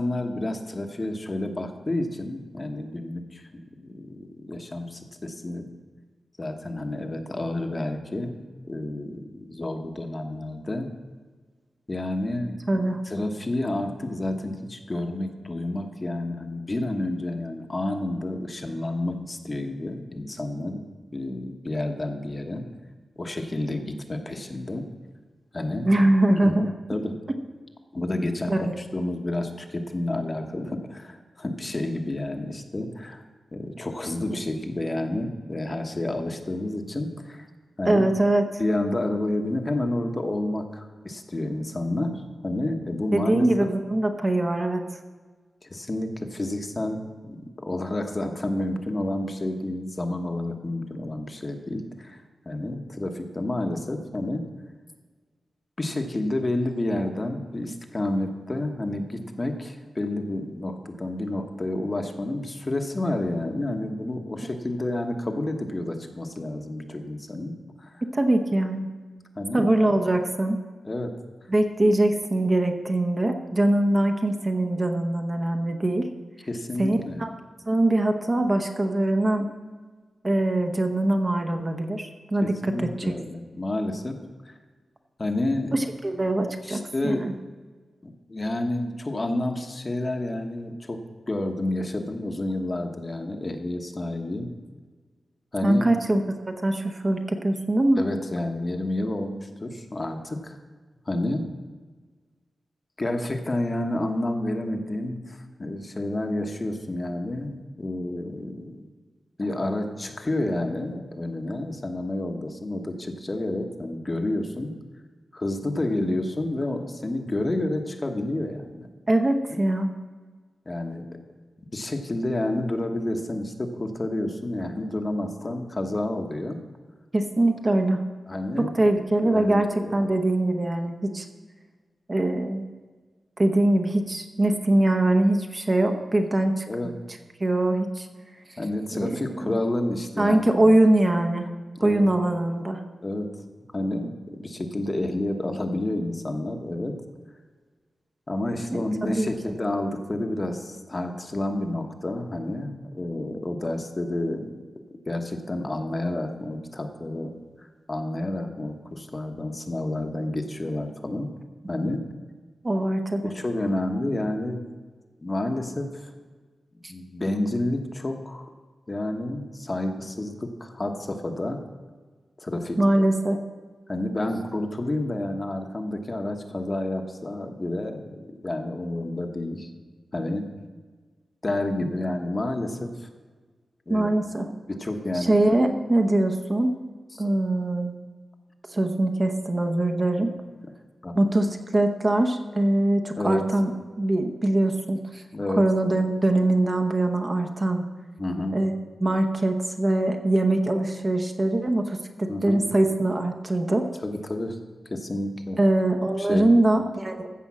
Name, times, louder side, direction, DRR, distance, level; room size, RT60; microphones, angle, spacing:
voice 1, 0.0-3.5 3.8-5.7 6.4-8.4 8.7-10.9 11.9-12.6 13.1-20.8 21.1-22.6 23.2-24.8 25.5-25.9 26.4-26.6 26.9-27.2 27.9-33.2 33.5-37.5 37.8-38.0 38.6-43.7 45.6-54.4 55.8-68.0 69.4-69.7 70.8-71.2 76.5-77.2 82.4-84.2 84.4-84.6 85.2-85.8 86.6-87.3 88.0-91.0 91.3-94.5 95.5-95.9 98.0-100.6 101.1-101.4 103.0-108.8 109.4-114.7 115.3-118.9 120.7-121.1 121.7-126.6 128.3-128.7 129.2-130.1 136.7-136.9 138.6-140.7 141.8-142.1 143.0-143.3 143.7-146.9 148.3-154.6 155.1-161.3 161.7-162.0 163.2-164.7 165.2-166.1 166.9-168.5 168.9-171.6 172.4-172.8 173.9-179.7 180.1-180.5 181.4-183.1 183.9-184.1 184.7-185.3 191.0-191.2 193.2-193.4 195.3-195.7 198.2-198.6 202.3-202.6 204.0-204.6 204.8-205.6 206.2-206.5, left 1 dB, 30° left, 5 dB, 1.1 m, -30 dB
voice 2, 12.7-13.0 25.8-26.7 28.5-28.7 37.8-38.4 43.1-44.8 68.0-68.9 69.5-70.6 71.5-76.1 76.8-77.3 77.7-79.5 80.2-83.1 85.7-87.3 95.6-96.2 96.5-98.0 116.1-116.2 119.1-119.9 127.1-128.0 128.6-131.3 132.1-132.7 133.4-136.9 137.4-138.1 138.9-139.5 140.2-141.5 141.8-142.8 148.7-149.3 162.6-163.3 166.8-166.9 172.8-173.4 183.9-184.5 185.1-186.7 187.2-187.9 188.7-190.3 191.1-193.7 194.0-195.2 195.5-197.8 198.5-203.9 205.6-207.3, right 1 dB, 30° right, 5 dB, 0.9 m, -23 dB
14.5 x 5.3 x 7.4 m, 1.4 s
wide cardioid pair, 125°, 0 cm